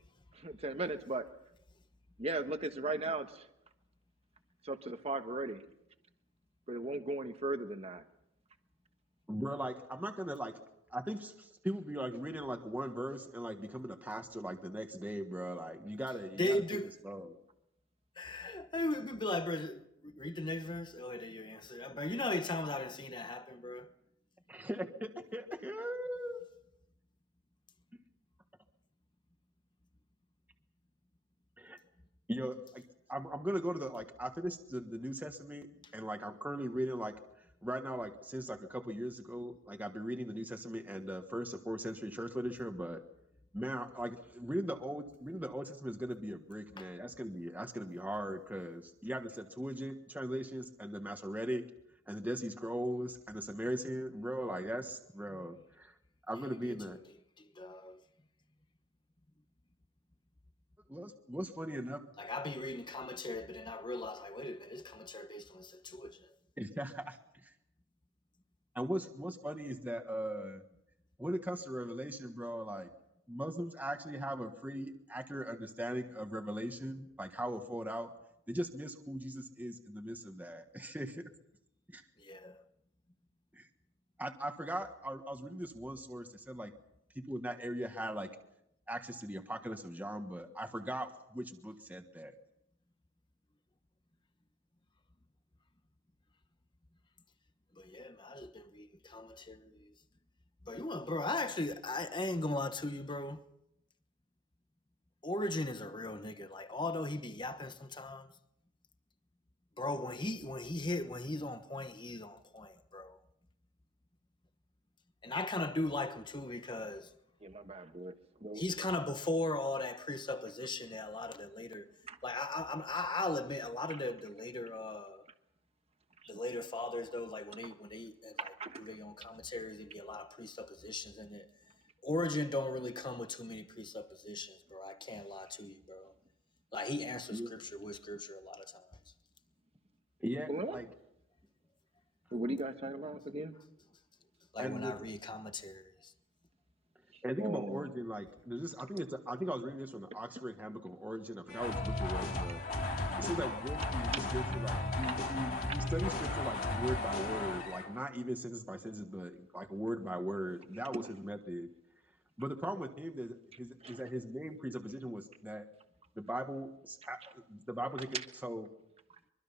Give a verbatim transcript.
ten minutes, but yeah, look, it's right now, it's, it's up to the five already, but it won't go any further than that. Bro, like, I'm not gonna, like, I think people be like reading like one verse and like becoming a pastor like the next day, bro. Like, you gotta, you they gotta do it slow. I would be like, bro, read the next verse. Oh, wait, that's your answer, bro. You know how many times I done seen that happen, bro. You know, like, I'm, I'm gonna go to the like. I finished the, the New Testament, and like I'm currently reading like right now, like since like a couple years ago, like I've been reading the New Testament and the first and fourth century church literature. But man, like reading the old reading the Old Testament is gonna be a brick, man. That's gonna be that's gonna be hard because you have the Septuagint translations and the Masoretic and the Dead Sea Scrolls and the Samaritan, bro. Like that's bro. I'm gonna be in the. What's, what's funny enough? Like I be reading commentaries, but then I realize, like, wait a minute, this commentary based on the Septuagint. And what's what's funny is that uh, when it comes to Revelation, bro, like Muslims actually have a pretty accurate understanding of Revelation, like how it fold out. They just miss who Jesus is in the midst of that. Yeah. I, I forgot. I, I was reading this one source that said like people in that area had like access to the Apocalypse of John, but I forgot which book said that. But yeah, man, I just been reading commentaries. But you want, bro? I actually, I, I ain't gonna lie to you, bro. Origin is a real nigga. Like, although he be yapping sometimes, bro. When he when he hit when he's on point, he's on point, bro. And I kind of do like him too because. Yeah, my bad, boy. No. He's kind of before all that presupposition that a lot of the later, like I, I, I I'll admit, a lot of the, the later, uh, the later fathers though, like when they when they like do their own commentaries, there'd be a lot of presuppositions in it. Origin don't really come with too many presuppositions, bro. I can't lie to you, bro. Like he answers scripture with scripture a lot of times. Yeah, like what are you guys talking about again? Like and when I read commentaries. And I think about Origin, like there's this. I think it's. A, I think I was reading this from the Oxford Handbook of Origin. I forgot which book it was, but it says that when he just goes through like he, he studies scripture like word by word, like not even sentence by sentence, but like word by word. That was his method. But the problem with him is, his, is that his main presupposition was that the Bible, the Bible, so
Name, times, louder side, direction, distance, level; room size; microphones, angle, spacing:
voice 1, 0.3-1.2 2.2-3.5 4.6-5.6 6.7-8.0 117.4-118.1 118.4-118.6 122.1-122.2 128.4-128.8 140.5-140.8 142.3-143.6 147.4-147.9 155.0-155.1 160.9-161.1 163.8-164.0, right 2 dB, 30° right, 1.3 m, -37 dB
voice 2, 9.3-10.5 10.9-16.6 17.0-17.4 24.5-26.4 31.6-31.8 32.3-32.8 33.1-35.7 35.9-37.1 37.6-43.0 43.5-51.6 52.1-55.9 56.3-57.0 60.9-62.0 66.6-67.5 68.7-70.6 71.2-72.9 73.3-78.1 78.5-81.2 81.9-82.0 83.5-83.7 84.2-86.7 87.1-88.3 88.9-92.3 137.3-137.5 140.2-140.9 144.6-144.9 147.2-152.6 153.2-161.7 162.4-165.7 166.2-168.7, equal, 10° right, 1.4 m, -39 dB
voice 3, 16.4-16.9 18.2-23.9 46.8-46.9 56.6-56.8 57.4-58.0 62.2-66.3 82.2-82.6 97.8-99.9 100.7-103.4 105.2-108.3 109.8-113.2 115.2-117.1 118.5-121.9 122.2-125.2 126.3-128.5 128.8-131.5 132.0-136.1 136.7-139.0 144.5-146.1, left 2 dB, 20° left, 1.1 m, -38 dB
sound 1, 151.5-158.0, left 2 dB, 45° left, 3.8 m, -35 dB
23.5 x 23.5 x 5.6 m
head